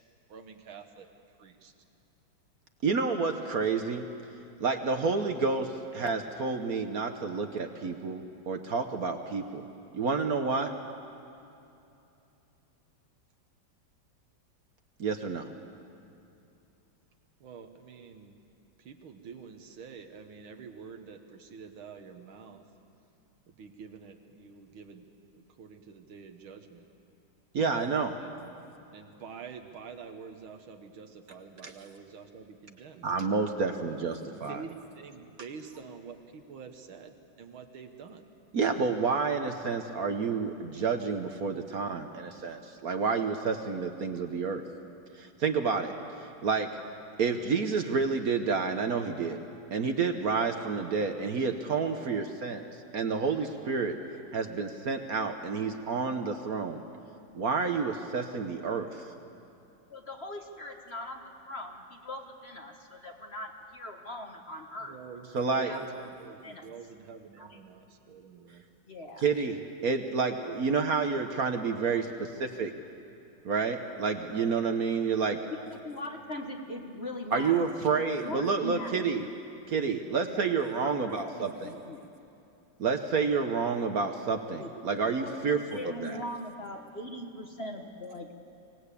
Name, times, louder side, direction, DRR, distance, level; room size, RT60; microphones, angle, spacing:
voice 1, 0.3-1.1 1.4-1.7 17.4-18.4 18.8-22.6 23.5-25.1 25.3-26.9 28.2-28.6 28.9-33.1 33.9-38.3 64.8-65.3 65.6-68.6, right 6 dB, 80° right, 6 dB, 2.1 m, -47 dB
voice 2, 2.8-4.0 4.6-9.6 9.9-10.7 15.0-15.5 27.5-28.2 31.6-31.7 33.0-34.6 38.5-44.6 45.2-46.7 47.2-49.4 49.7-52.7 52.9-54.0 54.3-56.8 57.3-59.1 65.3-65.8 69.2-72.7 73.4-75.4 77.3-79.3 79.7-81.7 82.8-86.2, right 5 dB, 55° right, 6 dB, 1.3 m, -29 dB
voice 3, 59.9-65.0 65.5-65.8 66.4-66.7 67.4-67.6 68.9-69.2 75.5-79.1 80.2-80.4 80.8-82.1 84.5-88.4, left 1 dB, 35° left, 3 dB, 1.5 m, -41 dB
25.0 x 18.5 x 8.4 m, 2.8 s
omnidirectional pair, 2.2 m